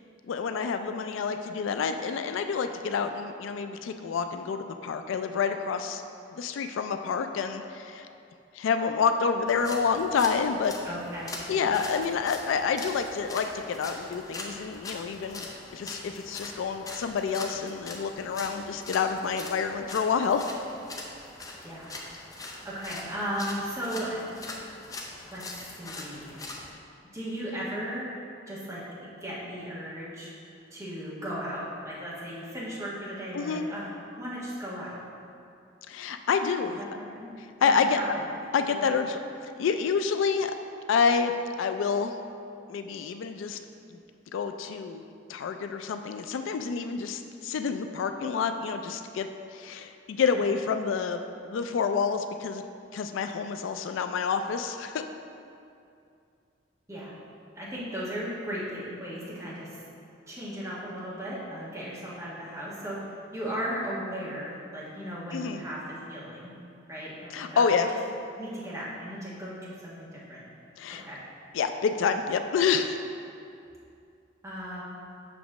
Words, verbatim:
When when I have the money, I like to do that. I and and I do like to get out and, you know, maybe take a walk and go to the park. I live right across the street from a park and haven't walked over there in a long time, but Okay. yeah, I mean, I I I do like to like to get out and do things and, you know, even if it's if it's just going with somebody else and and looking around, just get out of my environment for a while. Yeah. Okay. Um, so let's see. Do you ever just like get the urge to go out? Like, let's say you finish work for the day and you're like, Mhm. oh, I want to just go out. I do. I I get I get that urge. U Usually, I I will maybe even just go to Target or something, and sometimes and even just sit in the parking lot, you know, just to get get away from the the four walls because because my home is also now my office. Yeah. I think those are great th- ways to kind of just change it up a little bit, uh, get yourself out of the house. So you are aware, like, you know, when you Mhm. have the feeling, right? You're like, oh, Oh, I yeah. just need to get out. I need to go do something different. Okay. Yeah, big time, yep. Um,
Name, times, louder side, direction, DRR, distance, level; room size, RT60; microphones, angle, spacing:
voice 1, 0.3-6.0 6.3-8.1 8.5-10.7 11.5-20.4 33.3-33.6 35.9-36.8 37.4-38.0 38.5-39.2 39.6-40.5 40.9-41.3 41.6-42.2 42.7-43.6 43.9-44.0 44.3-45.0 45.3-51.2 51.4-52.6 52.9-55.0 65.3-65.6 67.3-67.9 70.8-71.0 71.5-73.0, left 6 dB, 75° left, 7 dB, 0.3 m, -28 dB
sound 1, 9.5-26.7, left 2 dB, 15° left, 0.5 m, -42 dB
voice 2, 10.8-11.7 21.6-21.9 22.6-24.3 25.3-26.4 27.1-28.1 28.5-30.3 30.7-35.0 36.8-37.3 37.6-38.1 38.8-39.0 56.9-57.1 57.5-59.8 60.3-66.5 66.9-67.6 68.4-70.4 70.9-71.2 74.4-74.8, equal, 15° right, -9 dB, 1.4 m, -36 dB
6.9 x 3.1 x 6.0 m, 2.5 s
head